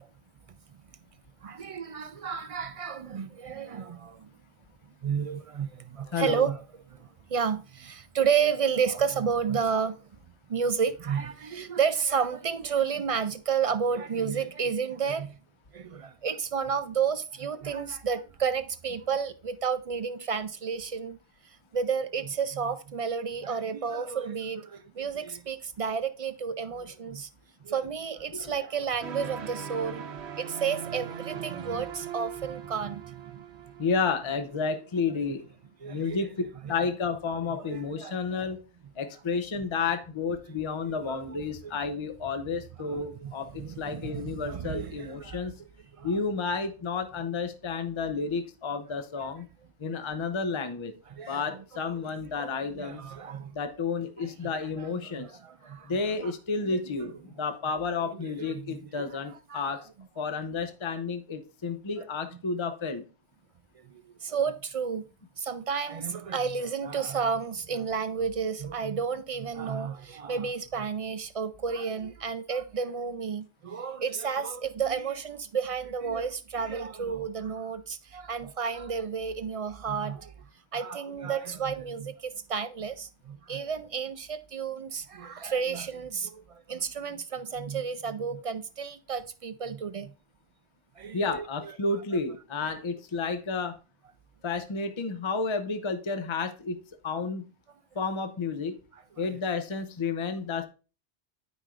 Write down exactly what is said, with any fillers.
Hello. Yeah. Today we'll discuss about the music. There's something truly magical about music, isn't there? It's one of those few things that connects people without needing translation. Whether it's a soft melody or a powerful beat, music speaks directly to emotions. For me, it's like a language of the soul. It says everything words often can't. Yeah, exactly. The music feels like a form of emotional expression that goes beyond the boundaries. I will always thought of it's like a universal emotions. You might not understand the lyrics of the song in another language, but someone the rhythms, the tone is the emotions. They still reach you. The power of music it doesn't ask for understanding, it simply asks to the felt. So true. Sometimes I listen to songs in languages I don't even know, maybe Spanish or Korean, and yet they move me. It's as if the emotions behind the voice travel through the notes and find their way in your heart. I think that's why music is timeless. Even ancient tunes, traditions, instruments from centuries ago can still touch people today. Yeah, absolutely. And it's like a fascinating how every culture has its own form of music, yet the essence remains the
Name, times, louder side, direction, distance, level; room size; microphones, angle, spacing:
voice 1, 1.4-4.3 5.0-6.6 6.9-10.0 10.5-15.4 15.7-21.2 21.7-27.3 27.6-33.5 35.2-35.3 35.8-36.3 36.6-36.7 37.5-38.4 41.0-41.4 42.9-45.5 46.0-46.1 49.2-49.3 51.1-51.6 52.3-53.5 54.4-55.9 56.2-56.3 56.6-57.1 58.3-59.1 59.5-59.7 63.9-65.0 65.4-80.3 80.7-90.1 91.0-91.7 98.9-99.0, right 6 dB, 55° right, 0.4 m, -31 dB
voice 2, 6.1-6.5 28.3-28.6 33.8-35.4 35.8-36.3 36.7-38.6 39.0-45.5 46.0-49.5 49.8-50.9 51.3-53.0 53.5-55.3 55.9-59.9 60.2-63.0 91.1-93.8 94.4-96.8 97.0-97.5 98.0-98.8 99.2-100.7, left 4 dB, 30° left, 0.7 m, -31 dB
sound 1, 29.0-34.9, right 8 dB, 80° right, 1.0 m, -40 dB
12.0 x 5.1 x 2.5 m
omnidirectional pair, 1.1 m